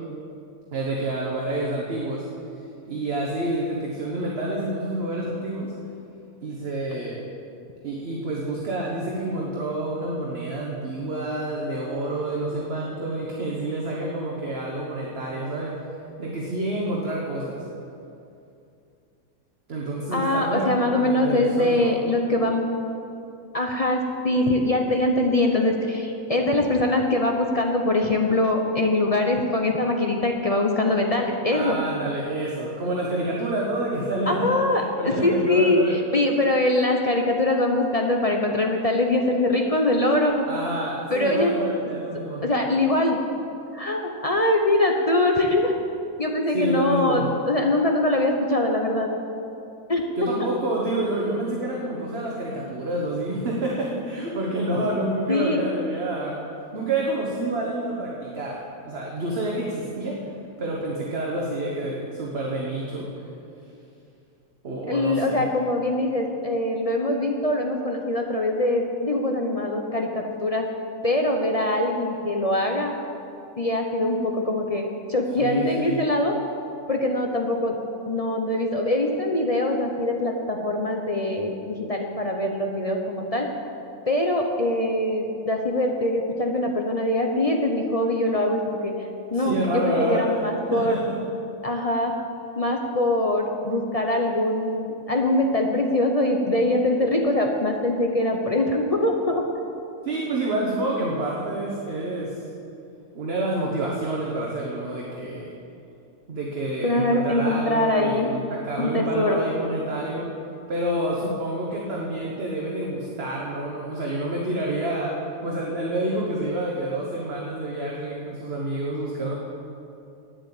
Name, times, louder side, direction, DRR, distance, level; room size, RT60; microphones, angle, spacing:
voice 1, 0.7-2.3 2.8-5.8 6.4-7.2 7.8-15.8 16.2-17.6 19.7-22.0 31.5-36.0 40.5-42.4 46.5-47.3 50.2-56.4 56.7-60.3 60.6-63.1 64.6-65.4 75.4-76.0 89.3-90.2 90.8-91.2 100.0-102.4 103.1-105.5 106.3-110.3 110.7-119.4, right 1 dB, 45° right, -2 dB, 1.3 m, -28 dB
voice 2, 20.1-22.7 23.5-31.8 34.3-40.5 41.1-41.5 42.4-43.2 43.7-45.7 46.2-49.1 49.9-50.0 50.4-50.5 55.3-55.6 64.9-70.7 71.0-72.9 73.6-76.4 76.9-77.8 78.1-83.5 84.1-88.9 89.3-91.0 91.6-92.1 92.6-99.4 106.8-108.3 108.8-109.4, left 1 dB, 35° left, 2 dB, 0.6 m, -23 dB
9.4 x 7.5 x 8.5 m, 2.6 s
omnidirectional pair, 1.6 m